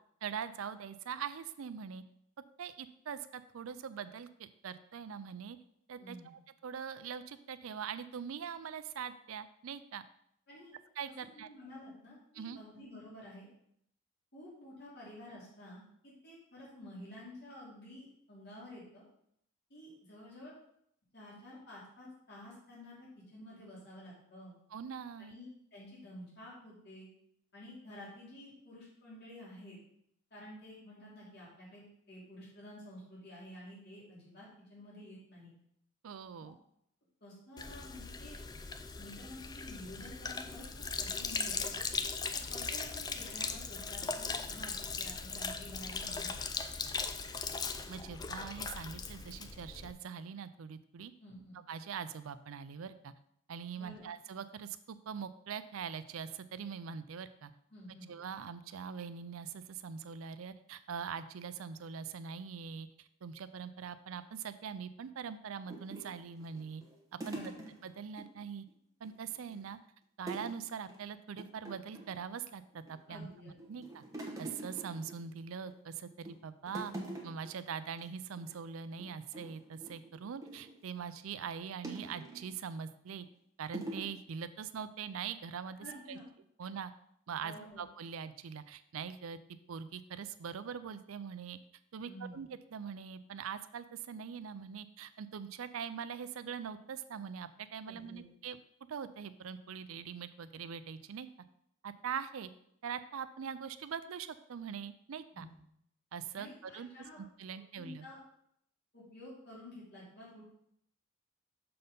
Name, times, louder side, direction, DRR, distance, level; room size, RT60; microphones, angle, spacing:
voice 1, 0.2-2.0 2.6-5.6 5.9-10.0 11.0-11.5 12.4-12.6 24.7-25.4 36.0-36.6 47.9-51.1 51.7-53.1 53.5-57.5 58.1-66.8 67.3-67.4 67.8-68.6 69.0-69.8 70.2-73.3 73.7-74.0 74.4-76.9 77.2-83.3 83.6-85.8 86.1-86.2 86.6-86.9 87.3-89.4 89.7-91.6 91.9-98.6 98.9-101.3 101.8-102.5 102.8-105.5 106.1-106.9 107.2-108.1, right 7 dB, 90° right, 13 dB, 0.4 m, -42 dB
voice 2, 6.0-6.3 10.5-10.7 11.3-13.5 14.3-19.0 19.7-20.5 21.1-24.5 25.3-27.1 27.5-29.8 30.3-35.5 36.4-36.5 37.2-38.4 39.0-40.6 41.0-41.8 42.3-46.3 51.2-51.6 53.8-54.0 57.7-58.1 67.3-67.7 73.1-73.8 85.8-86.2 87.4-87.8 92.0-92.4 97.9-98.2 105.3-105.5 106.4-107.2 107.7-108.2 108.9-110.4, left 1 dB, 55° left, -7 dB, 2.9 m, -51 dB
Sink (filling or washing), 37.6-49.9, left 5 dB, 20° left, 0.3 m, -39 dB
sound 1, 65.7-68.3 68.6-68.7 69.0-69.7 70.3-70.6 70.9-71.0 71.4-72.2 72.7-73.3 73.6-75.7 76.1-76.4 76.7-77.5 77.9-78.0 78.3-78.6 79.0-80.8 81.8-82.5 83.1-83.3 83.7-84.1, right 2 dB, 15° right, 1.0 m, -45 dB
6.6 x 4.2 x 5.3 m, 0.71 s
head